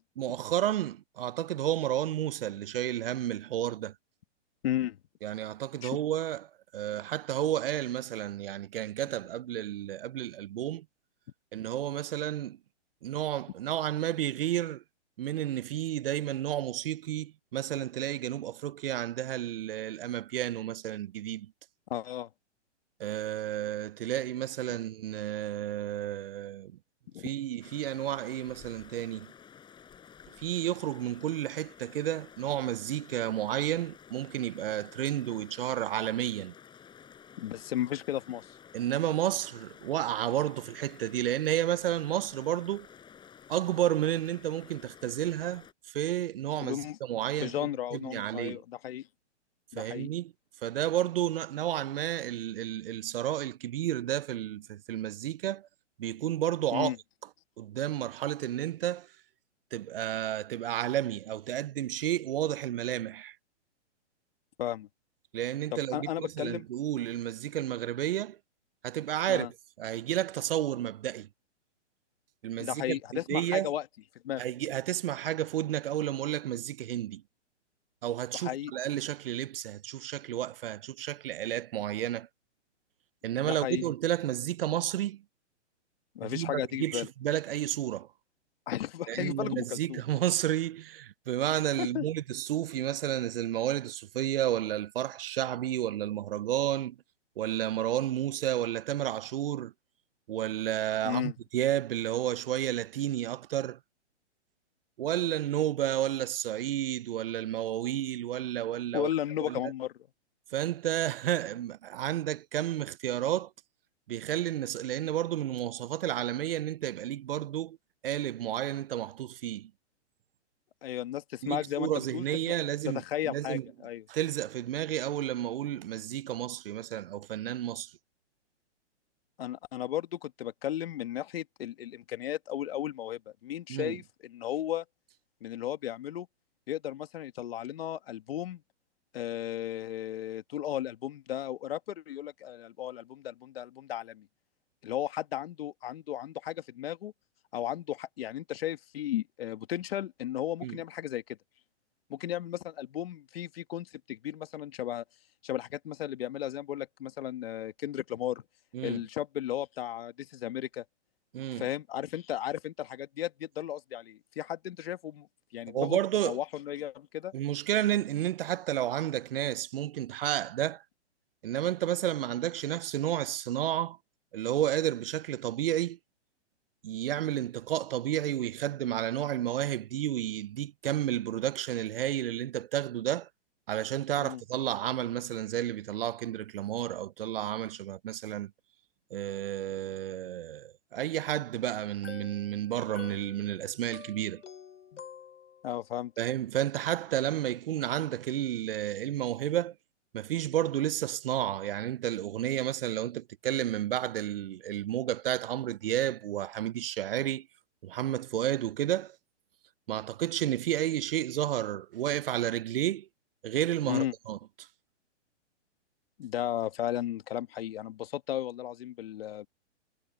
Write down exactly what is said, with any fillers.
مؤخرا اعتقد هو مروان موسى اللي شايل هم الحوار ده. امم يعني اعتقد هو آه، حتى هو قال مثلا، يعني كان كتب قبل ال... قبل الالبوم ان هو مثلا نوع نوعا ما بيغير من ان في دايما نوع موسيقي، مثلا تلاقي جنوب افريقيا عندها ال- الامابيانو مثلا جديد. اه آه، تلاقي مثلا آه، في في انواع ايه مثلا تاني، في يخرج من كل حتة كده نوع مزيكا معين ممكن يبقى ترند ويتشهر عالميا. بس مفيش كده في مصر. انما مصر واقعة برضه في الحتة دي، لان هي مثلا مصر برضه اكبر من ان انت ممكن تختزلها في نوع في مزيكا في معين تقدر جانرا او تبني نوع، عليه. ايوه ده حقيقي. ده حقيقي. فاهمني؟ فده برضو ن- نوعا ما ال- ال- الثراء الكبير ده في ال- في في المزيكا بيكون برضو امم عائق قدام مرحلة ان انت تبقى تبقى عالمي او تقدم شيء واضح الملامح. فاهمك. لان انت طب لو انا جيت أنا مثلا بتكلم. تقول المزيكا المغربية هتبقى اه عارف، هيجي لك تصور مبدئي. ده المزيكا حقيقي، هتسمع حاجه الهندية وقتي في دماغك. هيجي هتسمع حاجة في ودنك اول لما اقول لك مزيكا هندي، او ده هتشوف حقيقي. على الاقل شكل لبس، هتشوف شكل وقفة، هتشوف شكل آلات معينة. انما ده لو جيت حقيقي. قلت لك مزيكا مصري، دي مفيش ما حاجه هتيجي في بتجيبش في بالك. بالك اي صورة. هيجي في لان بالك ام كلثوم. مزيكا مصري بمعنى المولد الصوفي مثلا زي الموالد الصوفية، ولا الفرح الشعبي، ولا المهرجان، ولا مروان موسى، ولا تامر عاشور، ولا عمرو امم دياب اللي هو شوية لاتيني اكتر، ولا النوبة، ولا الصعيد، ولا المواويل، ولا ولا ولا ولا النوبه كمان ولا مره. فانت عندك كم اختيارات بيخلي الناس، لان برضو من المواصفات العالميه ان انت يبقى ليك برضو قالب معين انت محطوط فيه، ايوه الناس ليك تسمعك زي ما صوره انت بتقول تف... ذهنيه لازم تتخيل لازم حاجه، ايوه. تلزق في دماغي اول لما اقول مزيكا مصري مثلا او فنان مصري. انا انا برضو كنت بتكلم من ناحيه ال... الامكانيات او او الموهبه، مين امم شايف ان هو من اللي هو بيعمله يقدر مثلا يطلع لنا البوم، آه... تقول اه الالبوم ده، او رابر يقول لك اه الالبوم ده الالبوم ده الالبوم ده عالمي. اللي هو حد عنده عنده عنده حاجه في دماغه، او عنده ح... يعني انت شايف فيه بوتنشال ان هو ممكن امم يعمل حاجه زي كده. ممكن يعمل مثلا البوم فيه فيه كونسبت كبير، مثلا شبه شبه الحاجات مثلا اللي بيعملها زي ما بقول لك مثلا كندريك لامار، امم الشاب اللي هو بتاع ديس از امريكا. امم فاهم؟ عارف انت عارف انت الحاجات ديت ديت ده اللي قصدي عليه. في حد انت شايفه م- يعني هو دماغه برضو تسوحه انه يعمل كده؟ المشكله ان ان انت حتى لو عندك ناس ممكن تحقق ده، انما انت مثلا ما عندكش نفس نوع الصناعه اللي هو قادر بشكل طبيعي يعمل انتقاء طبيعي ويخدم على نوع المواهب دي ويديك كم البرودكشن الهايل اللي انت بتاخده ده علشان تعرف امم تطلع عمل مثلا زي اللي بيطلعه كندريك لامار، او تطلع عمل شبه مثلا آه، اي حد بقى من من من بره من ال- من الاسماء الكبيره. اه فهمت. فاهم؟ فانت حتى لما يكون عندك ال- الموهبه مفيش برضو لسه صناعه. يعني انت الاغنيه مثلا لو انت بتتكلم من بعد ال- الموجه بتاعت عمرو دياب وحميد الشاعري ومحمد فؤاد وكده، ما اعتقدش ان في اي شيء ظهر واقف على رجليه غير امم المهرجانات. ده فعلا كلام حقيقي. انا اتبسطت قوي والله العظيم بال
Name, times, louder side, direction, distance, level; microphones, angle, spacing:
voice 1, 0.2-3.9 5.2-10.9 11.5-12.6 13.0-14.8 15.2-21.5 23.0-26.8 27.2-29.3 30.4-36.5 38.7-42.9 43.5-48.6 49.8-50.3 50.6-55.7 56.0-56.9 57.6-59.1 59.7-63.4 65.3-68.4 68.8-69.5 69.8-71.3 72.4-73.0 73.3-73.7 74.4-77.2 78.0-82.3 83.2-85.2 86.2-88.1 89.1-97.0 97.4-99.7 100.3-103.8 105.0-109.1 109.5-109.7 110.5-113.5 114.1-117.8 118.0-119.7 121.4-123.7 124.1-127.9 133.7-134.0 150.6-150.8 158.7-159.0 161.3-161.7 165.7-166.4 167.3-170.8 171.4-174.0 174.3-176.0 176.8-183.3 183.7-188.5 189.1-194.4 196.2-199.7 200.1-207.5 207.8-209.2 209.9-213.1 213.4-214.7, right 12 dB, 50° right, 0.5 m, -31 dB
voice 2, 4.6-5.0 5.8-5.9 21.9-22.3 24.7-24.8 27.1-27.3 37.4-38.6 46.6-47.0 47.4-49.1 49.7-50.1 56.7-57.0 64.6-64.9 65.7-66.6 69.3-69.5 72.6-73.8 74.2-74.4 78.3-78.7 83.4-83.8 86.2-87.1 88.7-90.0 91.8-92.0 101.0-101.3 108.9-109.9 120.8-122.2 122.9-124.0 129.4-134.8 135.4-136.3 136.7-138.6 139.1-144.3 144.8-147.1 147.5-151.4 152.1-155.0 155.4-158.4 158.8-160.8 161.6-165.3 165.5-166.0 166.2-167.3 184.2-184.4 194.9-195.0 195.6-196.1 213.9-214.1 216.2-219.5, left 12 dB, 55° left, 1.9 m, -35 dB
sound 1, 27.6-45.7, left 8 dB, 15° left, 6.2 m, -53 dB
sound 2, 191.8-195.8, left 7 dB, 85° left, 2.6 m, -48 dB
hypercardioid pair, 155°, 36 cm